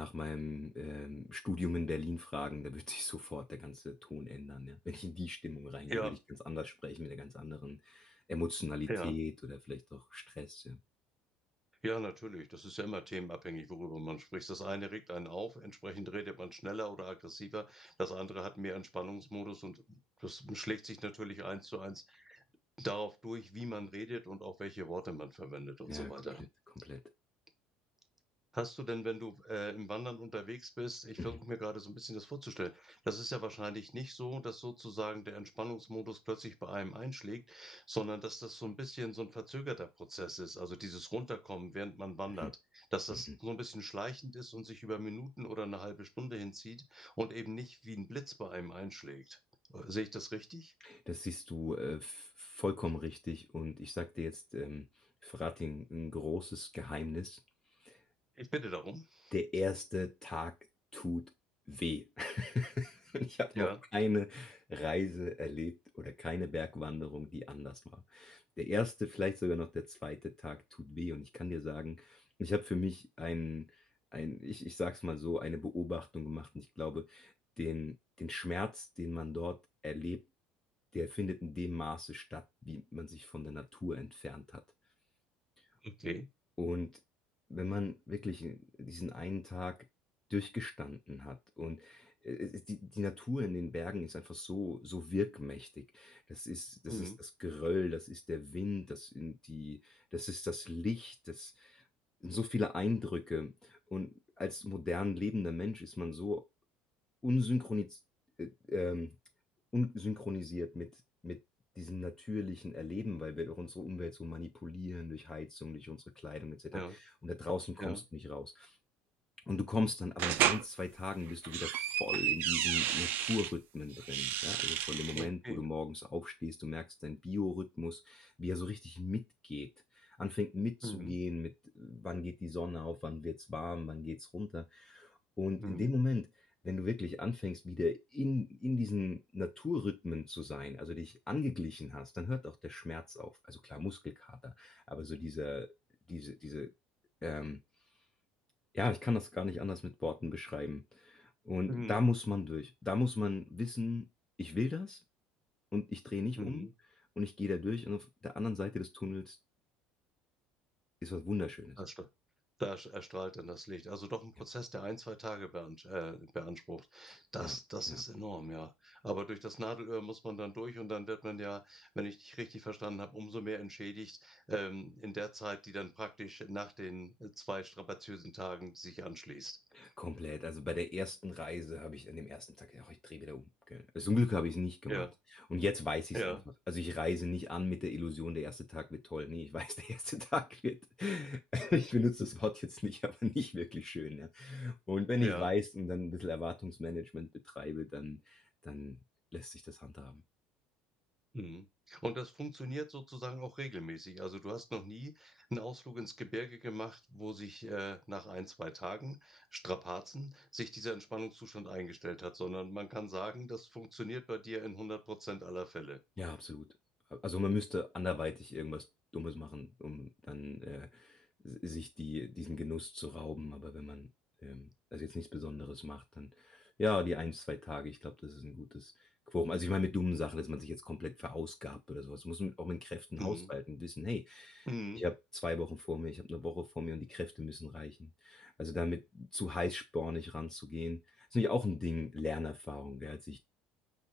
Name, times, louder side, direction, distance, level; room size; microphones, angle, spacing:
voice 1, 0.0-6.2 6.5-10.8 25.9-26.1 26.8-27.0 31.2-31.4 42.4-42.5 50.8-57.4 57.8-58.0 59.3-60.6 60.9-61.3 61.7-80.2 80.9-84.6 85.6-85.7 86.6-87.0 87.5-89.8 90.3-101.8 102.2-104.1 104.4-106.4 107.2-108.0 108.4-109.1 109.7-111.4 111.8-118.8 119.5-145.7 146.1-146.7 147.2-147.6 148.7-154.1 154.4-155.0 155.7-156.7 157.2-159.4 161.0-161.8 167.4-167.6 167.9-168.0 179.7-185.1 185.3-186.4 186.7-199.0 199.3-200.2 216.2-216.7 217.1-218.9 219.1-224.1 224.4-234.7 235.0-243.4, left 3 dB, 15° left, 0.4 m, -38 dB
voice 2, 11.8-19.7 20.2-22.4 22.8-26.5 28.5-49.4 49.7-50.7 58.4-59.3 63.6-63.8 85.8-86.3 96.9-97.2 116.7-117.0 117.8-118.0 125.1-125.7 130.8-131.1 135.6-135.9 151.7-152.0 156.4-156.7 161.8-162.1 162.6-179.6 179.8-179.9 184.9-185.1 186.1-186.4 195.2-195.5 201.3-216.0 233.2-233.5 234.7-235.0, right 1 dB, 10° right, 0.8 m, -42 dB
sound 1, 120.2-120.6 121.3-123.5 124.0-125.3, right 11 dB, 60° right, 0.4 m, -32 dB
5.2 x 2.1 x 4.0 m
supercardioid pair, 115°, 4 cm